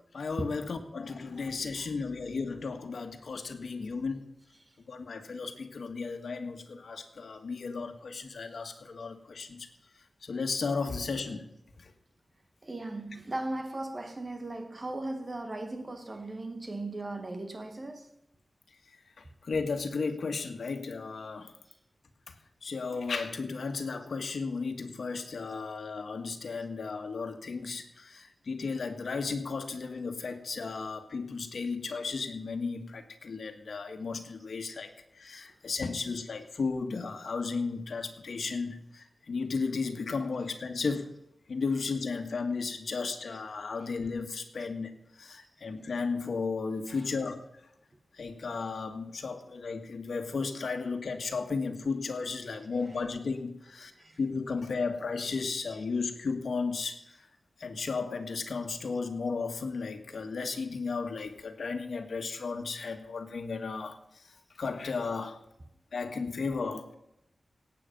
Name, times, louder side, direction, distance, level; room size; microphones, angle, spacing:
voice 1, 0.1-4.3 4.9-9.7 10.2-11.5 11.8-11.9 19.2-21.5 22.6-41.1 41.5-47.4 48.1-53.9 54.2-57.0 57.6-64.0 64.6-65.4 65.9-66.9, left 4 dB, 75° left, 1.7 m, -34 dB
voice 2, 12.6-18.1 46.9-47.0 54.0-54.2, right 2 dB, 35° right, 1.6 m, -37 dB
18.0 x 8.5 x 5.4 m
wide cardioid pair, 115°, 0 cm